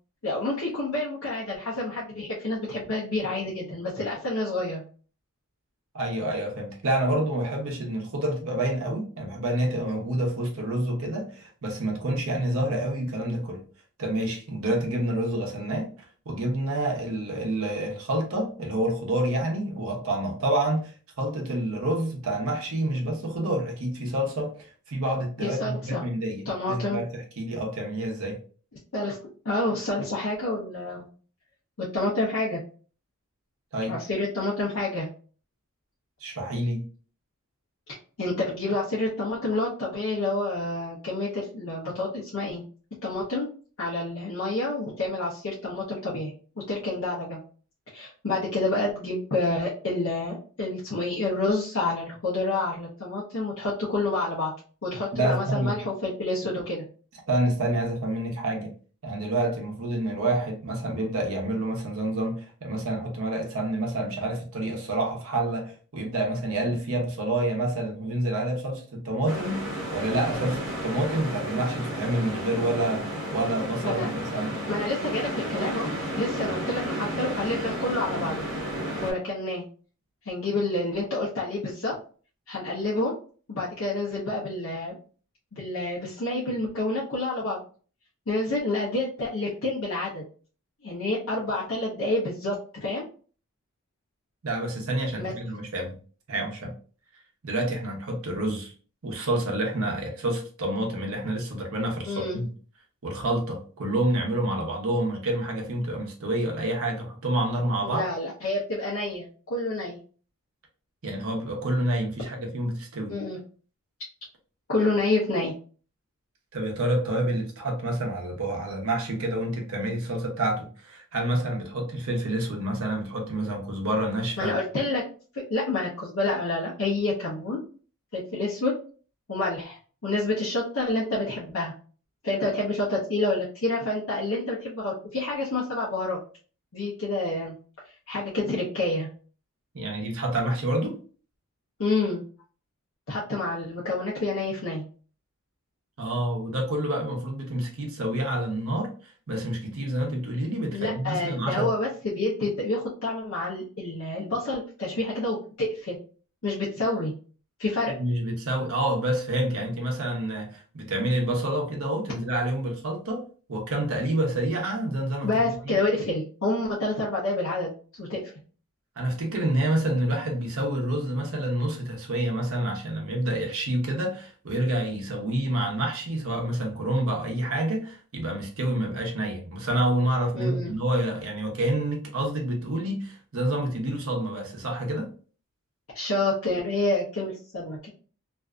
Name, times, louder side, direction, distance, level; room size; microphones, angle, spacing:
voice 1, 0.2-4.8 25.4-26.0 26.5-27.0 28.9-29.2 29.4-31.1 31.8-32.6 33.9-35.1 38.2-42.6 43.0-43.5 43.8-46.3 46.7-47.4 47.9-54.5 54.8-56.8 73.8-74.1 74.7-75.9 76.2-78.4 79.0-79.7 80.2-81.9 82.5-83.1 83.5-84.9 85.5-87.6 88.3-90.2 90.8-93.0 95.2-95.3 102.1-102.4 107.8-110.0 113.1-113.4 114.7-115.5 124.4-125.0 125.3-127.6 128.1-128.7 129.3-131.7 132.2-136.2 136.7-137.5 138.1-139.1 141.8-142.2 143.1-144.8 150.7-156.0 156.4-157.1 157.6-158.0 165.2-167.7 168.0-168.3 180.3-180.7 185.9-187.9, left 2 dB, 65° left, 0.6 m, -28 dB
voice 2, 5.9-13.6 14.0-15.9 16.3-28.4 33.7-34.0 36.2-36.8 55.1-55.7 57.3-58.7 59.0-74.5 76.4-76.6 94.4-96.0 96.3-96.7 97.4-98.7 99.0-102.5 103.0-108.1 111.0-113.2 116.5-124.5 139.7-141.0 146.0-148.9 149.3-151.7 158.0-163.2 163.5-165.3 165.6-165.7 169.0-185.1, right 1 dB, 75° right, 0.8 m, -28 dB
sound 1, 69.3-79.1, right 1 dB, 55° right, 1.1 m, -32 dB
2.6 x 2.4 x 2.2 m
head